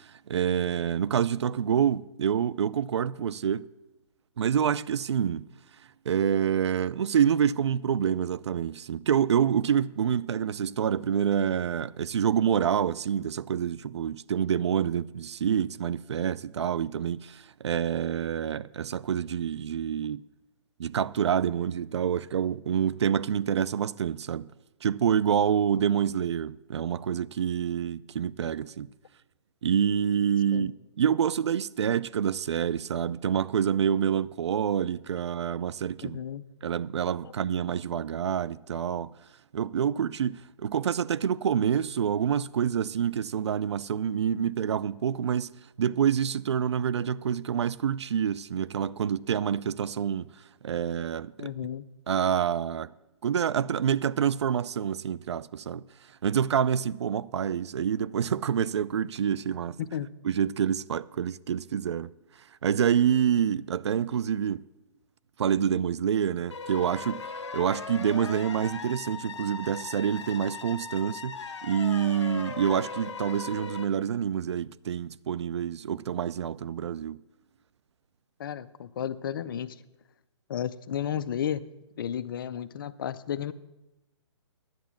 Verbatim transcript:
É, no caso de Tokyo Ghoul, eu, eu concordo com você, mas eu acho que assim, é, não sei, não vejo como um problema exatamente, assim. Porque eu, eu- o que me, o que me pega nessa história, primeiro, é esse jogo moral, assim, dessa coisa de, tipo, de ter um demônio dentro de si, que se manifesta e tal, e também é, essa coisa de, de, de capturar demônios e tal, acho que é um, um tema que me interessa bastante, sabe? Tipo, igual o Demon Slayer, é uma coisa que, que me pega, assim. E, Sim. e eu gosto da estética da série, sabe? Tem uma coisa meio melancólica, é uma série que Uhum. ela, ela caminha mais devagar e tal. Eu, eu curti. Eu confesso até que no começo, algumas coisas assim, em questão da animação, me, me pegavam um pouco, mas depois isso se tornou, na verdade, a coisa que eu mais curti, assim, aquela quando tem a manifestação, é, Uhum. a, quando é a tra- meio que a transformação, assim, entre aspas, sabe? Antes eu ficava meio assim, pô, mó pai, isso aí depois eu comecei a curtir, achei massa, o jeito que eles, fa- que eles, que eles fizeram. Mas aí, até inclusive, falei do Demon Slayer, né? Que eu acho, eu acho que Demon Slayer é mais interessante, inclusive dessa série ele tem mais constância e, e eu acho que talvez seja um dos melhores animes aí que tem disponíveis ou que estão mais em alta no Brasil. Cara, concordo plenamente. Eu acho que Demon Slayer, ele ganha muito na parte da animação.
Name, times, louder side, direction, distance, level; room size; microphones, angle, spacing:
voice 1, 0.0-3.6 4.4-5.5 6.1-20.2 20.8-24.5 24.8-28.9 29.6-30.7 31.0-36.2 36.6-39.1 39.5-45.5 45.8-50.3 50.6-51.5 52.1-52.9 53.2-55.8 56.2-59.8 60.2-62.1 62.6-64.7 65.4-67.2 67.5-77.2, right 8 dB, 65° right, 0.4 m, -27 dB
voice 2, 36.0-36.4 37.2-37.3 51.4-51.8 59.8-60.1 78.4-79.8 80.5-81.6 82.0-83.5, left 9 dB, 45° left, 0.5 m, -33 dB
sound 1, 66.5-73.9, left 5 dB, 70° left, 1.5 m, -39 dB
10.5 x 8.0 x 7.5 m
hypercardioid pair, 140°, 15 cm